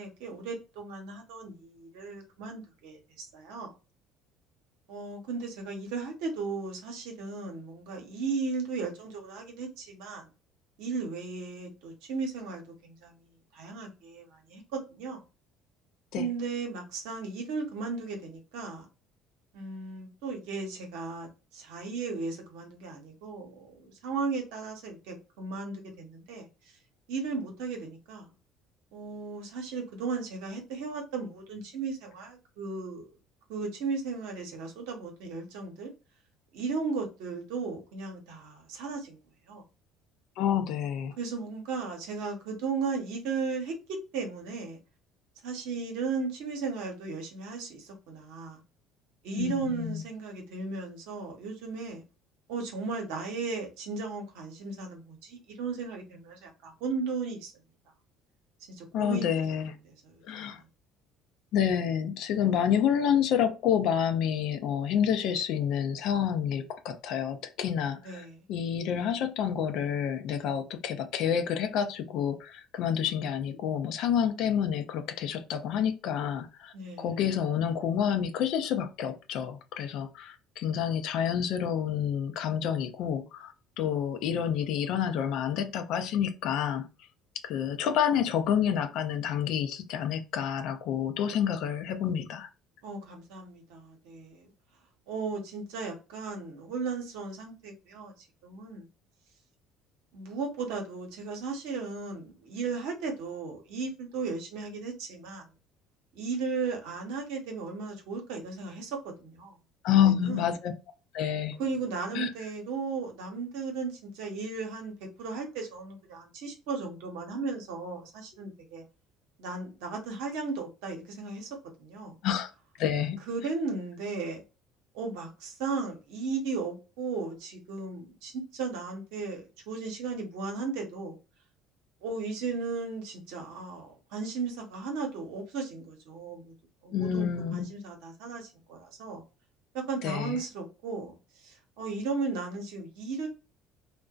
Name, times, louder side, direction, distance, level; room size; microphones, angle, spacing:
voice 1, 0.0-3.7 4.9-10.2 10.8-13.1 13.5-15.2 16.1-18.9 19.5-26.5 27.1-28.3 28.9-33.1 33.5-35.9 36.5-39.2 39.5-39.6 41.2-44.8 45.4-48.6 49.2-52.0 52.5-57.5 58.7-59.6 59.8-60.7 68.0-68.5 76.7-77.1 92.8-94.5 95.1-98.8 100.1-105.4 106.1-109.5 110.0-110.4 111.6-118.8 119.4-122.2 123.3-124.4 124.9-131.2 132.0-136.5 136.8-139.2 139.7-141.1 141.4-143.3, right 4 dB, 70° right, 0.8 m, -36 dB
voice 2, 40.4-41.1 49.4-50.0 58.9-59.7 60.3-60.6 61.5-86.9 87.4-92.5 109.8-110.7 111.1-111.6 112.1-112.3 122.2-122.5 122.8-123.2 136.9-137.7 140.0-140.4, left 8 dB, 65° left, 0.4 m, -28 dB
2.5 x 2.1 x 2.3 m
hypercardioid pair, 65°, 0 cm